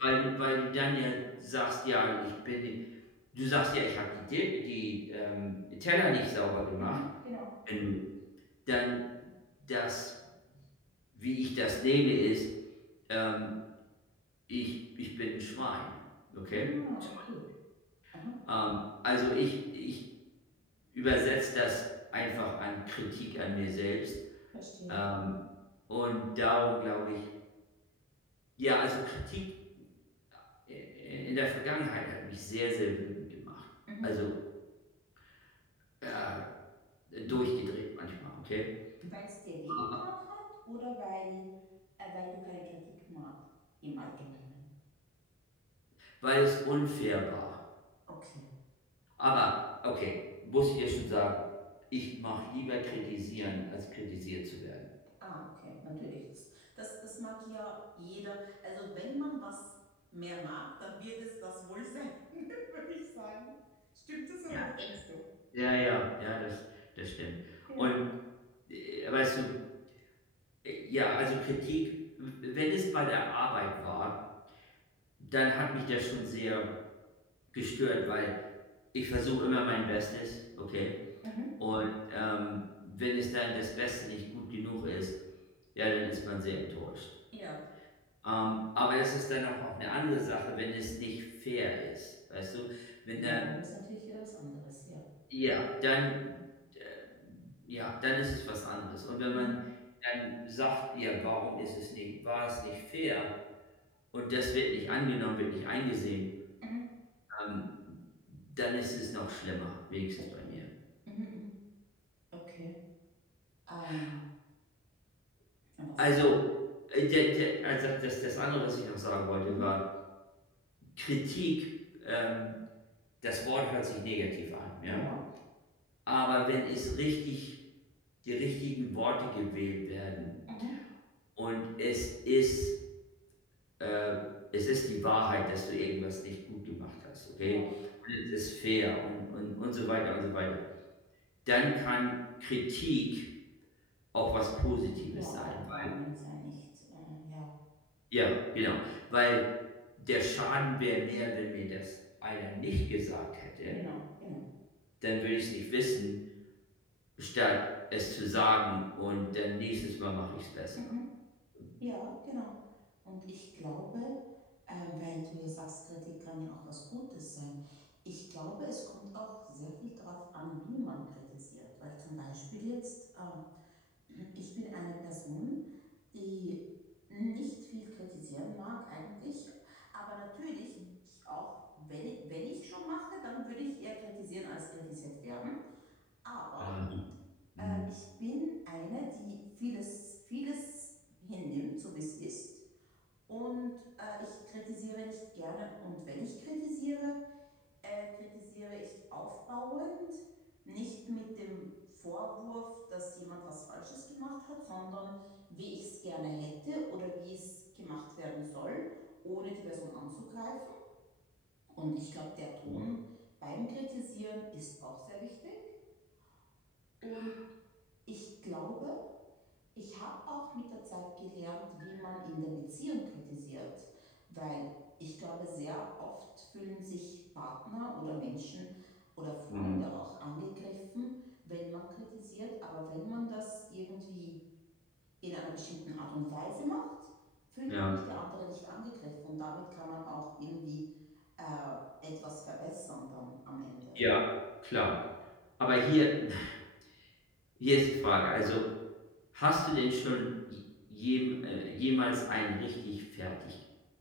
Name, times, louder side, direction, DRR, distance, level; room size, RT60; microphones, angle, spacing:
voice 1, 0.0-2.7 3.3-7.0 7.7-8.0 8.7-9.3 9.7-10.1 11.2-12.5 13.1-13.5 14.5-16.0 16.3-16.7 18.1-18.2 18.5-18.8 19.0-20.0 20.9-21.8 22.1-24.1 24.9-25.3 25.9-27.3 28.6-29.4 30.7-33.6 34.0-34.3 36.0-36.5 37.1-38.6 39.7-40.0 46.0-47.6 49.2-49.6 49.8-50.2 50.4-51.4 51.9-54.8 64.5-64.6 65.5-66.6 67.0-68.0 68.7-69.5 70.6-71.9 72.2-74.1 75.2-76.7 77.5-78.4 78.9-80.9 81.6-85.1 85.8-87.1 88.2-93.4 95.3-96.4 96.8-96.9 97.2-99.5 100.0-103.3 104.1-106.3 107.3-107.6 107.9-108.0 108.3-110.6 113.8-114.1 116.0-116.4 116.9-119.8 121.0-121.7 122.0-122.6 123.2-125.1 126.1-127.5 128.2-130.3 131.4-132.7 133.8-137.6 138.0-140.6 141.5-143.2 144.1-145.9 148.1-149.5 150.0-151.9 152.2-153.8 155.0-156.2 157.2-157.7 157.9-160.8 161.5-161.7 186.6-187.0 187.6-187.8 212.7-212.8 229.5-229.8 237.7-237.9 244.0-244.2 244.6-245.0 245.6-246.6 247.6-248.7 249.3-250.6 250.9-253.6, left 1 dB, 70° left, -2 dB, 0.6 m, -33 dB
voice 2, 6.8-7.5 16.5-17.4 18.1-18.3 24.5-25.0 33.9-34.1 37.2-37.4 39.0-41.5 42.0-42.8 43.1-43.3 43.8-44.7 48.1-48.5 55.2-59.6 60.1-63.5 64.1-65.2 67.7-67.9 81.2-81.5 87.3-87.6 93.2-95.0 99.3-99.6 106.6-106.9 110.4-110.6 111.1-111.5 112.3-112.7 113.7-114.2 115.8-116.0 119.5-119.7 124.9-125.2 130.5-130.7 137.4-137.7 145.1-147.5 153.7-154.4 160.8-161.0 161.8-162.5 163.0-164.1 164.7-173.8 174.1-175.6 176.1-176.6 177.1-185.8 186.2-186.7 187.6-190.9 191.2-192.4 193.3-197.2 197.8-200.2 200.7-201.7 202.0-210.8 211.8-213.0 213.4-215.6 217.0-217.3 218.1-219.0 219.8-224.7 225.0-231.1 231.4-234.4 235.2-236.9 237.5-240.8 241.4-244.0, equal, 50° right, -8 dB, 0.7 m, -43 dB
3.4 x 2.1 x 2.4 m, 1.1 s
head